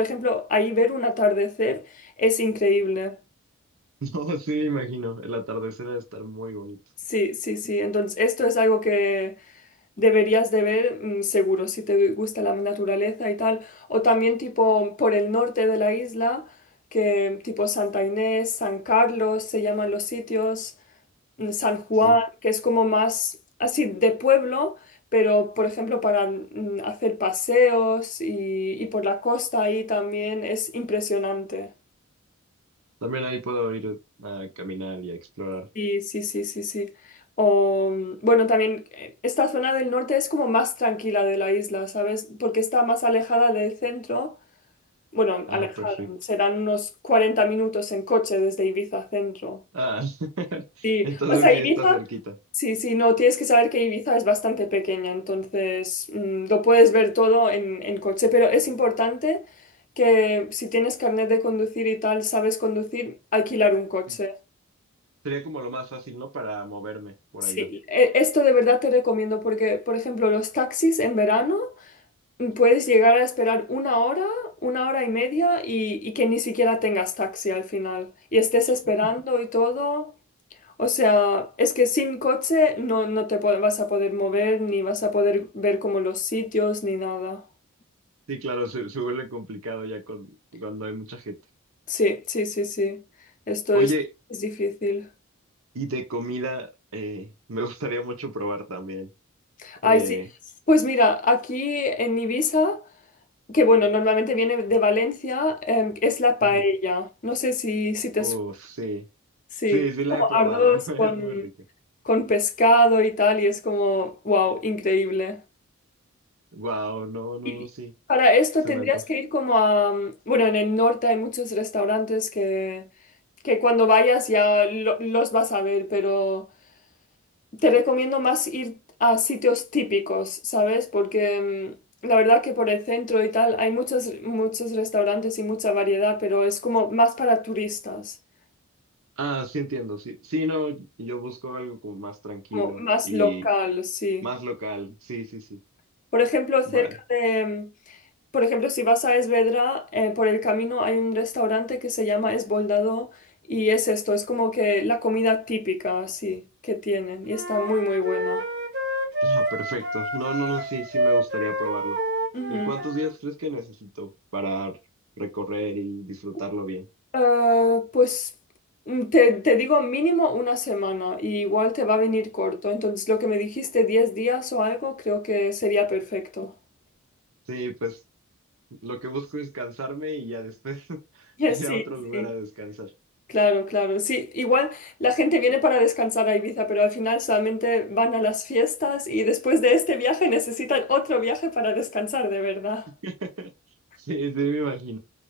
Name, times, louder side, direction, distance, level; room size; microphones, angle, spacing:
voice 1, 0.0-1.8 2.2-3.2 7.1-9.3 10.0-16.4 16.9-20.7 21.4-23.3 23.6-24.8 25.1-31.7 35.8-36.9 37.4-44.3 45.1-49.6 50.8-52.0 52.6-59.4 60.0-64.3 67.4-71.7 72.4-80.1 80.8-87.4 91.9-93.0 93.5-93.9 94.4-95.1 99.6-100.2 100.7-102.8 103.5-108.3 109.6-109.8 110.1-111.4 112.0-115.4 117.5-117.7 118.1-122.8 123.4-126.5 127.6-131.7 132.0-138.1 142.5-144.3 146.1-147.7 148.3-153.1 153.5-158.4 162.3-162.7 167.1-168.3 168.9-176.5 181.4-181.8 182.1-182.3 183.3-192.9, left 2 dB, 35° left, 0.6 m, -22 dB
voice 2, 4.0-6.8 22.0-22.2 33.0-35.7 45.5-46.1 49.7-52.2 65.2-67.7 88.3-91.4 93.7-94.1 95.7-99.1 99.8-100.3 106.4-106.6 108.2-109.1 109.7-111.5 116.5-117.9 118.6-118.9 139.2-143.5 144.2-145.6 146.7-146.9 159.2-162.0 162.5-164.8 165.2-166.9 177.5-178.0 178.8-181.0 181.5-182.9 193.0-193.5 194.0-195.0, right 1 dB, 75° right, 0.9 m, -31 dB
sound 1, 157.3-163.1, right 1 dB, 50° right, 1.1 m, -27 dB
4.8 x 2.6 x 2.4 m
head